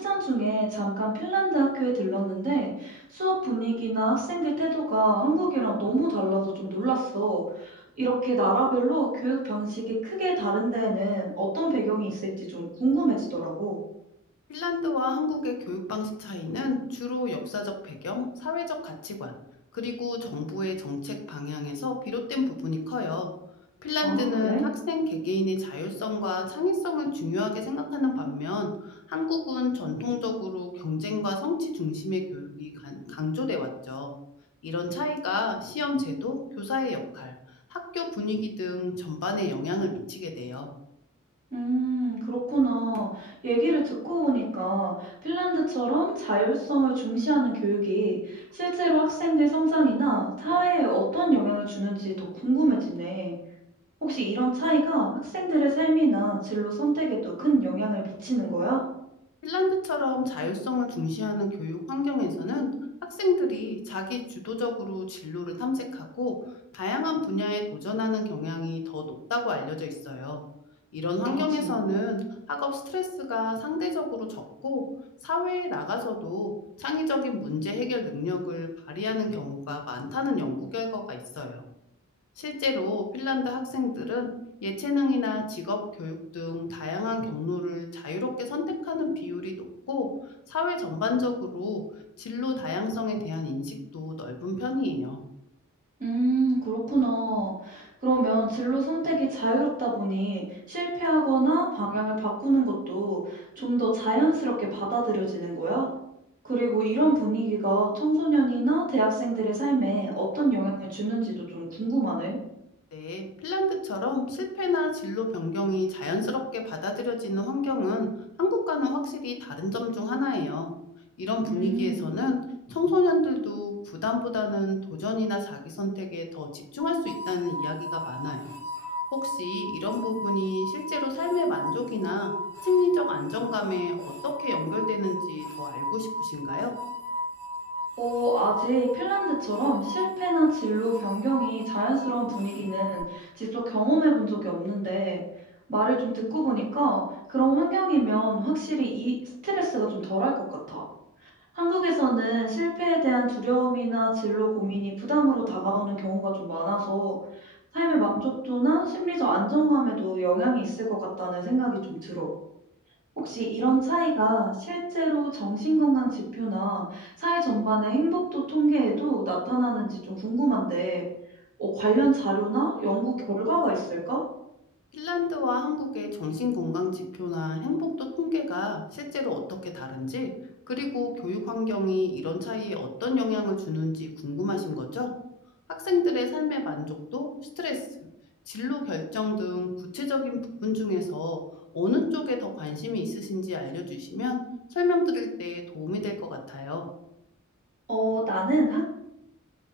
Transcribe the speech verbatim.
행사 중에 잠깐 핀란드 학교에 들렀는데 수업 분위기나 학생들 태도가 한국이랑 너무 달라서 좀 놀랐어. 이렇게 나라별로 교육 방식이 크게 다른 데에는 어떤 배경이 있을지 좀 궁금해지더라고. 핀란드와 한국의 교육 방식 차이는 주로 역사적 배경, 사회적 가치관, 그리고 정부의 정책 방향에서 비롯된 부분이 커요. 아, 핀란드는 그래? 학생 개개인의 자율성과 창의성을 중요하게 생각하는 반면, 한국은 전통적으로 경쟁과 성취 중심의 교육이 간- 강조돼 왔죠. 이런 차이가 시험 제도, 교사의 역할, 학교 분위기 등 전반에 영향을 미치게 돼요. 음, 그렇구나. 얘기를 듣고 보니까 핀란드처럼 자율성을 중시하는 교육이 실제로 학생들 성장이나 사회에 어떤 영향을 주는지 더 궁금해지네. 혹시 이런 차이가 학생들의 삶이나 진로 선택에도 큰 영향을 미치는 거야? 핀란드처럼 자율성을 중시하는 교육 환경에서는 학생들이 자기 주도적으로 진로를 탐색하고 다양한 분야에 도전하는 경향이 더 높다고 알려져 있어요. 이런 아, 환경에서는 진짜? 학업 스트레스가 상대적으로 적고 사회에 나가서도 창의적인 문제 해결 능력을 발휘하는 경우가 많다는 연구 결과가 있어요. 실제로 핀란드 학생들은 예체능이나 직업 교육 등 다양한 경로를 자유롭게 선택하는 비율이 높고 사회 전반적으로 진로 다양성에 대한 인식도 넓은 편이에요. 음, 그렇구나. 그러면 진로 선택이 자유롭다 보니 실패하거나 방향을 바꾸는 것도 좀 더 자연스럽게 받아들여지는 거야? 그리고 이런 분위기가 청소년이나 대학생들의 삶에 어떤 영향을 주는지도 좀 궁금하네. 네, 핀란드처럼 실패나 진로 변경이 자연스럽게 받아들여지는 환경은 한국과는 확실히 다른 점 중 하나예요. 이런 음. 분위기에서는 청소년들도 부담보다는 도전이나 자기 선택에 더 집중할 수 있다는 이야기가 많아요. 혹시 이런 부분이 실제로 삶의 만족이나 심리적 안정감에 어떻게 연결되는지 더 알고 싶으신가요? 어, 아직 핀란드처럼 실패나 진로 변경이 자연스러운 분위기는 직접 경험해 본 적이 없는데, 말을 좀 듣고 보니까 그런 환경이면 확실히 이 스트레스가 좀 덜할 것 같아. 한국에서는 실패에 대한 두려움이나 진로 고민이 부담으로 다가오는 경우가 좀 많아서 삶의 만족도나 심리적 안정감에도 영향이 있을 것 같다는 생각이 좀 들어. 혹시 이런 차이가 실제로 정신건강 지표나 사회 전반의 행복도 통계에도 나타나는지 좀 궁금한데, 어, 관련 자료나 연구 결과가 있을까? 핀란드와 한국의 정신건강 지표나 행복도 통계가 실제로 어떻게 다른지, 그리고 교육 환경이 이런 차이에 어떤 영향을 주는지 궁금하신 거죠? 학생들의 삶의 만족도, 스트레스, 진로 결정 등 구체적인 부분 중에서 어느 쪽에 더 관심이 있으신지 알려주시면 설명드릴 때 도움이 될 것 같아요. 어, 나는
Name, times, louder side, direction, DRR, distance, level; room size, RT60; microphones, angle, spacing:
voice 1, 0.0-13.8 24.0-24.6 41.5-53.3 54.0-58.8 71.2-71.7 96.0-105.9 106.4-112.4 121.4-122.1 138.0-145.2 145.7-147.0 147.3-149.1 149.4-150.8 151.5-162.3 163.2-171.0 171.6-174.2 197.9-198.8, right 2 dB, 40° right, -3 dB, 0.7 m, -26 dB
voice 2, 14.5-19.4 19.7-23.3 23.8-34.1 34.6-37.3 37.7-40.7 59.4-62.7 63.2-66.3 66.7-69.0 69.3-70.4 70.9-72.2 72.5-74.8 75.2-76.5 76.8-81.6 82.4-84.3 84.6-90.1 90.5-91.8 92.2-95.2 112.9-118.1 118.4-120.7 121.2-122.4 122.7-123.7 124.0-128.5 129.1-132.3 132.6-136.7 174.9-180.3 180.7-185.1 185.8-187.3 187.6-187.8 188.5-191.4 191.7-194.4 194.8-196.8, left 2 dB, 80° left, 5 dB, 0.4 m, -29 dB
sound 1, 126.8-143.0, left 1 dB, 15° left, 0.4 m, -35 dB
2.6 x 2.2 x 2.4 m, 0.79 s
head